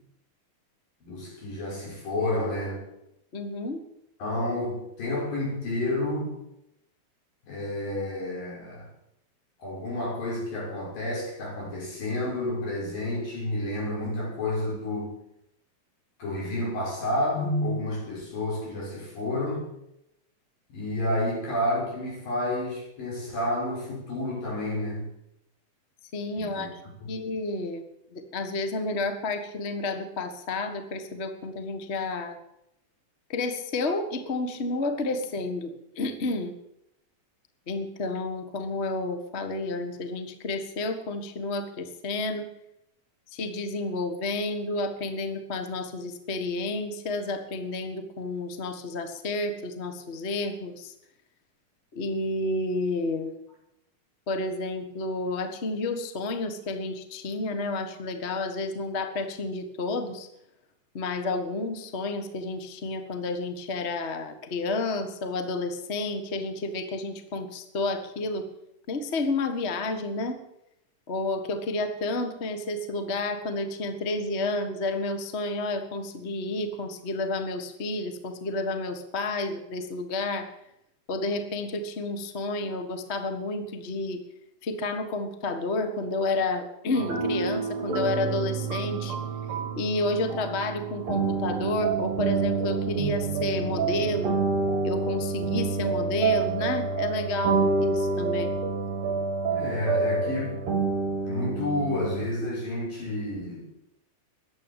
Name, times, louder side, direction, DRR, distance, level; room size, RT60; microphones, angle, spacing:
voice 1, 1.0-2.8 4.2-6.4 7.4-8.9 9.6-15.1 16.2-19.7 20.7-25.1 26.4-26.7 27.0-27.2 99.4-100.6 101.3-103.6, left 1 dB, 80° left, -4 dB, 8.1 m, -30 dB
voice 2, 3.3-3.8 26.1-26.8 27.1-27.8 28.1-32.4 33.3-36.5 37.7-42.5 43.3-50.9 51.9-53.4 54.3-60.3 60.9-68.5 68.9-70.4 71.1-80.5 81.1-84.2 84.6-89.2 89.8-94.4 94.8-98.5, left 2 dB, 55° left, 8 dB, 0.7 m, -30 dB
sound 1, 87.0-102.3, right 4 dB, 55° right, 3.5 m, -28 dB
14.5 x 11.0 x 8.9 m, 0.82 s
omnidirectional pair, 3.9 m